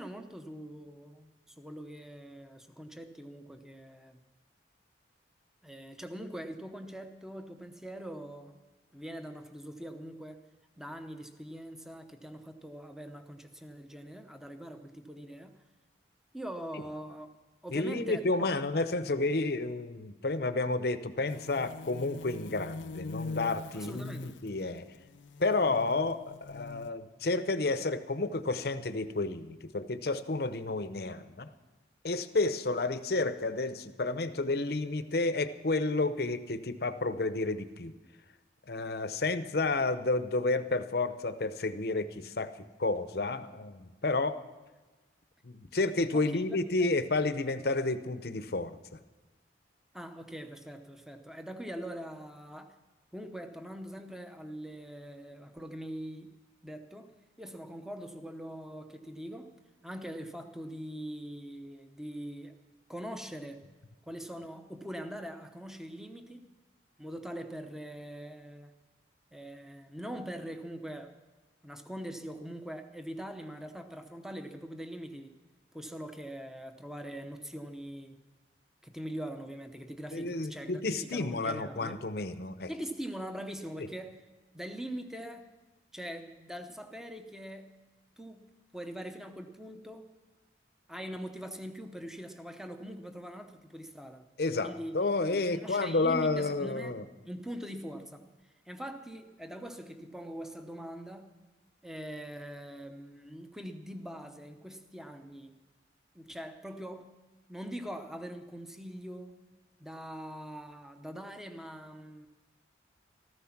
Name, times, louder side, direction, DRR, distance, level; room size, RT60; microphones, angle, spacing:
voice 1, 0.0-4.2 5.6-8.5 8.9-10.4 10.8-15.6 16.3-17.3 17.6-18.5 23.7-24.3 46.1-46.4 46.8-46.9 49.9-52.8 53.1-56.3 56.6-57.1 57.4-59.5 59.8-62.6 62.9-63.6 64.1-66.5 67.0-68.7 69.3-71.1 71.6-75.3 75.7-78.2 78.8-82.0 82.7-84.2 84.5-85.5 85.9-87.7 88.2-88.5 88.7-90.1 90.9-94.2 94.6-94.9 95.2-96.9 97.3-98.3 98.6-101.3 101.8-105.6 106.1-107.1 107.5-109.4 109.8-112.3, equal, 5° right, 7 dB, 0.8 m, -42 dB
voice 2, 17.7-24.8 25.4-31.5 32.0-37.9 38.7-42.5 42.8-44.4 45.4-49.0 80.1-82.7 83.8-83.9 94.4-97.0, left 3 dB, 55° left, 12 dB, 0.7 m, -31 dB
sound 1, 21.3-26.9, left 3 dB, 85° left, 0.5 m, -43 dB
14.0 x 14.0 x 5.9 m, 1.2 s
head